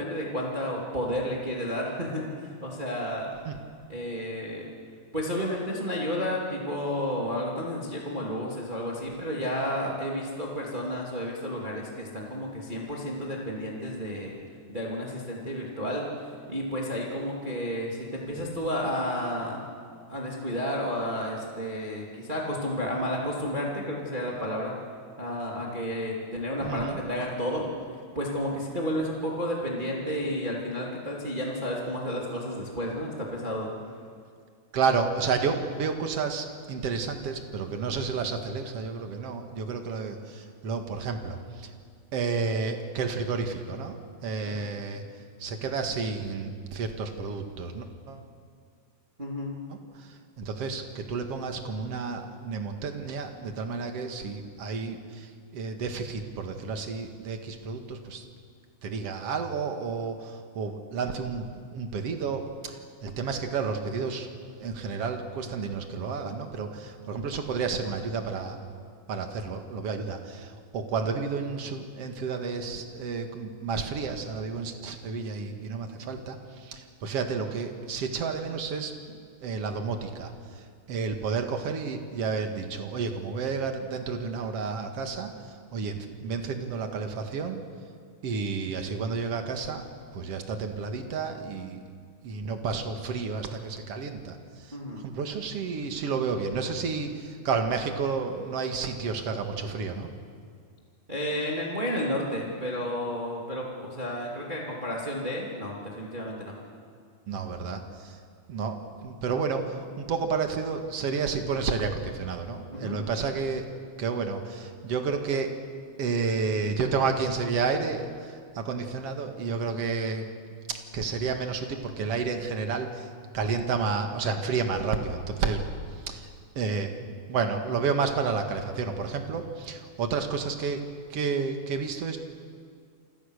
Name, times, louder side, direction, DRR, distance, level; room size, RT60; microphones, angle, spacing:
voice 1, 0.0-3.3 3.9-4.6 5.1-14.3 14.7-19.6 20.1-24.7 25.2-33.7 44.5-44.7 49.2-49.5 75.9-76.1 94.7-95.0 101.1-106.5 107.7-107.8 112.7-113.0, equal, 15° right, -2 dB, 2.8 m, -31 dB
voice 2, 26.6-27.0 34.7-41.7 42.1-45.0 45.4-48.2 49.7-58.2 58.8-61.5 61.7-64.3 64.6-68.7 69.1-87.6 88.2-89.9 90.1-91.8 92.2-94.8 95.0-100.1 107.3-108.2 108.5-113.7 114.0-115.5 116.0-120.2 120.7-123.1 123.3-125.6 126.0-126.3 126.6-126.9 127.3-132.2, right 5 dB, 50° right, 5 dB, 2.4 m, -31 dB
28.5 x 26.0 x 6.7 m, 2.1 s
omnidirectional pair, 4.3 m